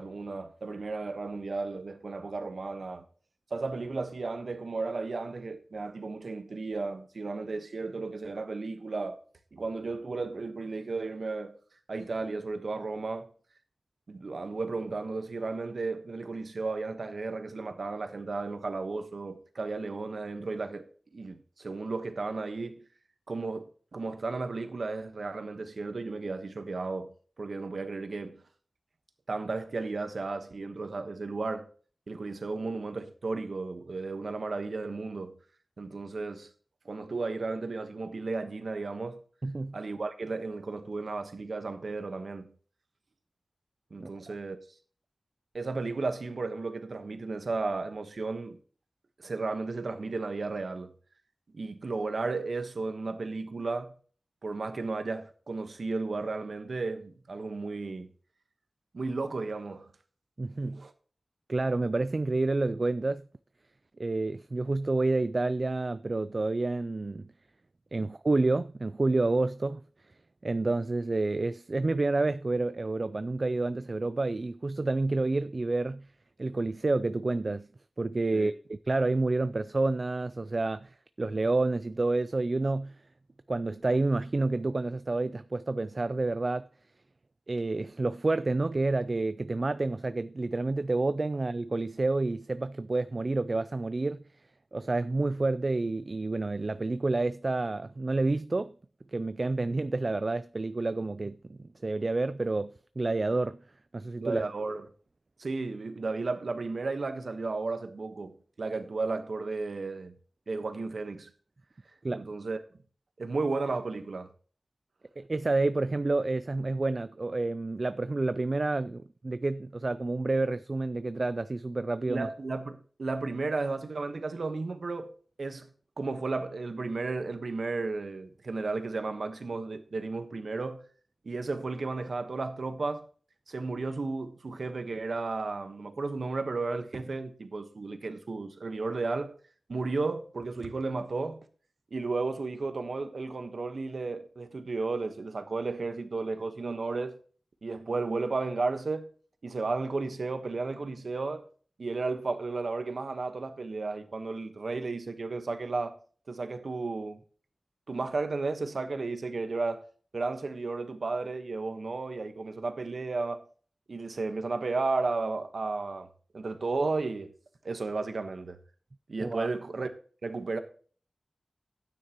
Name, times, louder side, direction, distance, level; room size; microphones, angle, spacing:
voice 1, 0.0-3.0 3.5-9.2 9.5-11.6 11.9-13.3 14.1-20.9 21.1-22.8 23.3-28.4 29.3-31.7 32.1-35.4 35.8-36.5 36.8-39.2 39.7-42.5 43.9-44.6 45.5-48.6 49.2-50.9 51.5-53.9 54.4-58.1 58.9-59.9 60.8-60.9 68.0-68.1 78.3-78.5 104.2-104.8 105.4-110.1 110.5-111.3 112.1-112.6 113.2-114.3 122.1-125.1 125.4-125.7 126.0-130.8 131.2-133.0 133.5-139.4 139.7-141.4 141.9-147.2 147.6-149.1 149.4-151.4 151.8-156.0 156.3-157.2 157.9-159.8 160.1-163.4 163.9-166.1 166.3-167.3 167.6-168.6 169.1-169.9 170.2-170.6, right 3 dB, 80° right, 1.2 m, -34 dB
voice 2, 39.4-39.8 44.0-44.1 60.4-60.9 61.5-63.3 64.0-67.2 67.9-69.8 70.4-76.1 76.4-77.7 78.0-83.0 83.5-86.7 87.5-94.2 94.7-98.7 99.1-103.6 103.9-104.4 112.0-112.3 115.2-122.3 169.2-169.5, right 2 dB, 50° right, 0.4 m, -29 dB
12.5 x 9.5 x 3.0 m
wide cardioid pair, 65°, 0 cm